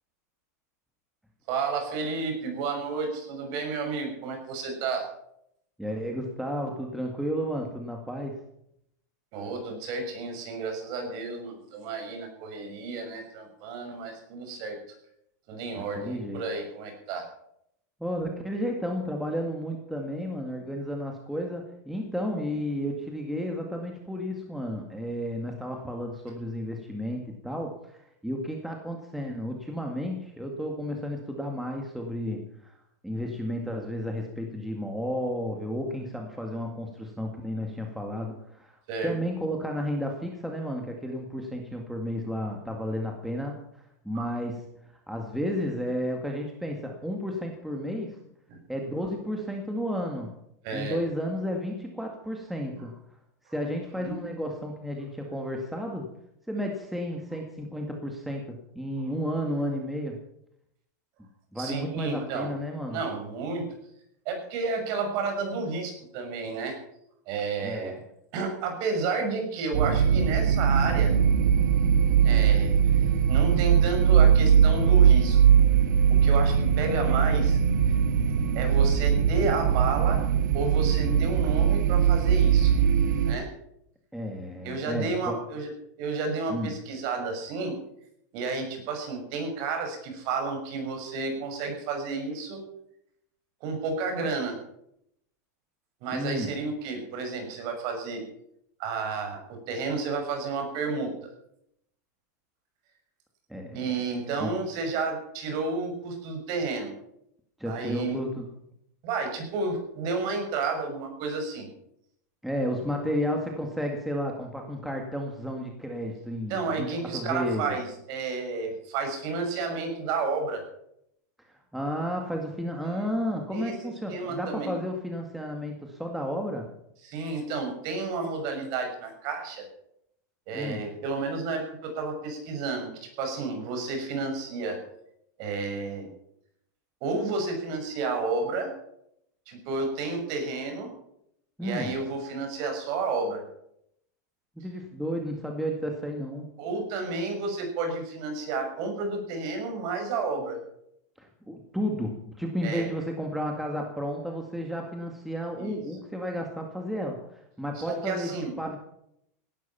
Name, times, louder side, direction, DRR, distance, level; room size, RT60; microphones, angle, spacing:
voice 1, 1.5-5.1 9.3-14.8 15.5-17.3 38.9-39.1 44.1-44.3 50.6-51.0 53.5-53.6 54.0-54.2 61.6-62.5 62.9-63.7 64.2-66.7 67.3-67.9 68.3-71.1 72.2-75.4 76.1-77.6 78.5-80.2 80.5-82.7 83.2-83.5 84.6-85.7 86.0-87.7 88.3-92.6 93.6-94.6 96.0-98.2 98.8-99.4 99.7-101.3 103.7-106.9 107.7-108.2 109.0-111.7 116.5-120.6 122.8-123.1 123.5-123.7 124.1-124.8 127.0-129.6 130.5-134.8 135.4-136.1 137.0-138.7 139.5-140.9 141.6-143.4 146.6-150.6 152.6-152.9 155.6-155.8 157.7-158.5, right 4 dB, 45° right, 4 dB, 6.3 m, -31 dB
voice 2, 5.8-8.4 15.8-16.4 18.0-28.0 28.2-32.8 33.0-43.6 44.0-48.2 48.7-50.3 50.7-53.0 53.5-56.1 56.5-60.2 61.5-63.0 67.6-68.0 81.0-81.3 84.1-85.4 86.5-86.7 96.1-96.5 103.5-104.0 104.4-104.5 107.6-108.5 112.4-116.9 117.1-117.7 121.4-126.7 130.5-130.8 141.6-141.9 144.6-146.5 151.2-158.8, equal, ahead, 1 dB, 2.0 m, -32 dB
sound 1, 69.7-83.3, right 8 dB, 85° right, 2.0 m, -21 dB
17.5 x 12.5 x 5.8 m, 0.73 s
supercardioid pair, 160°, 9 cm